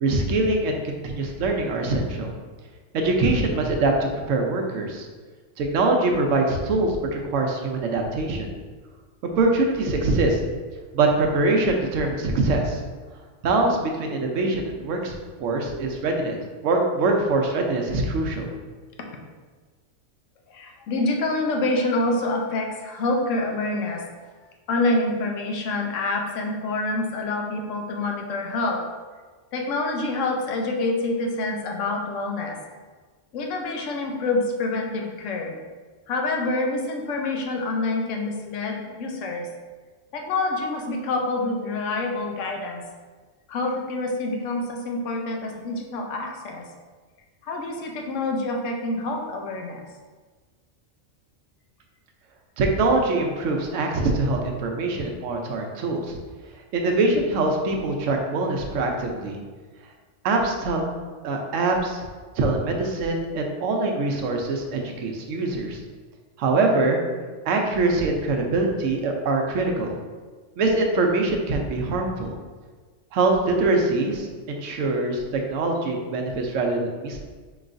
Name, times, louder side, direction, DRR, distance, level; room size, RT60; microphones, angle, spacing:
voice 1, 0.0-2.3 2.9-5.1 5.6-8.5 9.2-10.4 10.9-12.8 13.4-15.1 15.4-18.5 52.6-56.2 56.7-59.4 60.2-60.8 61.2-62.0 62.4-65.8 66.4-67.0 67.5-70.0 70.6-72.3 73.1-77.3, right 2 dB, 90° right, 2 dB, 1.0 m, -23 dB
voice 2, 20.5-24.0 24.7-28.8 29.5-32.6 33.3-35.5 36.1-39.5 40.1-42.8 43.5-46.7 47.4-49.8, left 2 dB, 85° left, 2 dB, 1.0 m, -27 dB
4.6 x 3.0 x 2.5 m, 1.4 s
omnidirectional pair, 1.3 m